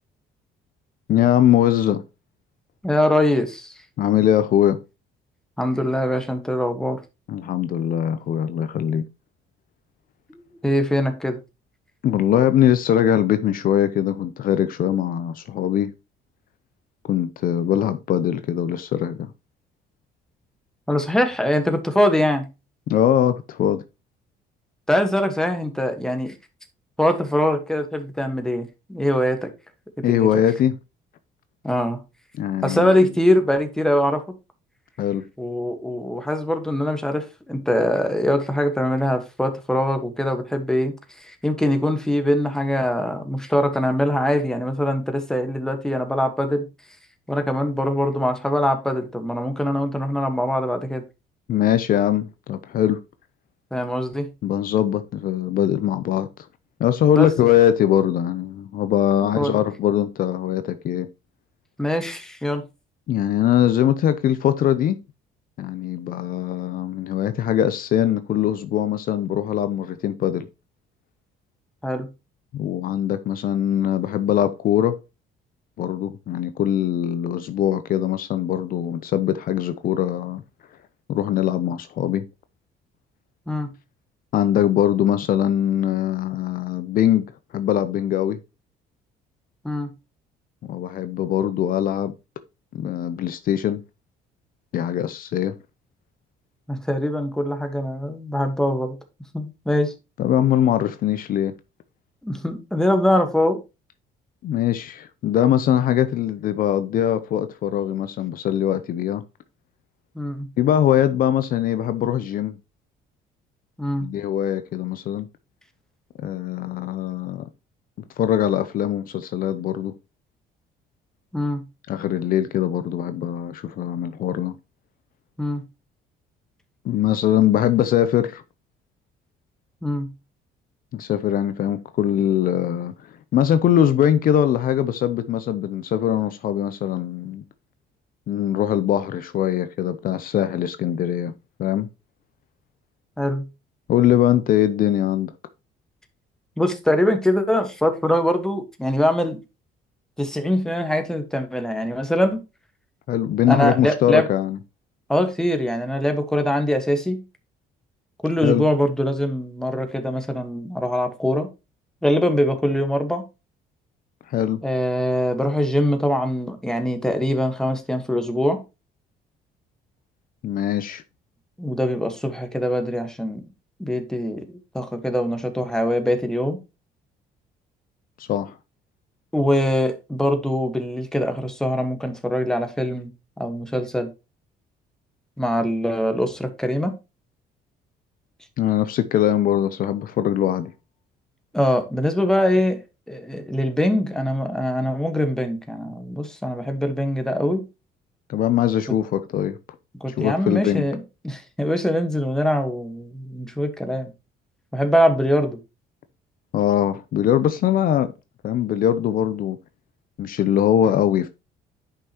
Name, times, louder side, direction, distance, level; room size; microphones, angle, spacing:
voice 1, 1.1-2.0 4.0-4.8 7.3-9.0 12.0-15.9 17.1-19.3 22.9-23.8 30.0-30.8 32.4-33.1 35.0-35.2 51.5-53.0 54.4-56.3 56.8-61.1 63.1-65.0 65.6-70.5 72.5-75.0 75.8-80.4 81.1-82.3 84.3-88.4 90.7-92.1 92.7-93.8 94.7-95.5 100.2-101.5 104.4-109.2 110.6-112.6 114.0-115.3 116.2-117.4 118.2-119.9 121.9-124.6 126.8-128.4 130.9-132.9 133.3-137.4 138.3-141.3 141.6-141.9 143.9-145.3 153.1-154.6 158.4-158.6 164.3-164.6 170.4-171.0 178.3-178.5 188.6-190.7 198.3-199.6 200.2-200.9 206.5-208.1 208.4-209.6 210.2-211.3, left 11 dB, 55° left, 0.6 m, -21 dB
voice 2, 2.8-3.7 5.6-7.0 10.6-11.4 20.9-22.5 24.9-26.3 27.0-29.5 30.0-30.3 31.6-32.0 32.6-34.2 35.4-46.7 47.3-51.0 53.7-54.3 57.1-57.3 59.2-59.6 61.8-62.6 71.8-72.1 83.5-83.7 89.6-89.9 96.7-99.0 99.3-99.9 102.2-103.6 110.1-110.5 113.8-114.1 121.3-121.6 125.4-125.6 129.8-130.1 143.2-143.5 146.6-149.4 150.2-152.4 153.5-154.3 155.1-157.2 158.2-161.5 162.0-163.3 164.6-168.6 171.6-173.4 173.8-176.6 179.3-183.1 183.4-184.1 185.4-187.0 191.5-192.8 193.1-197.7 200.0-204.1 204.7-205.6, equal, 5° left, 1.4 m, -23 dB
9.9 x 5.6 x 2.9 m
cardioid pair, 110°, 17 cm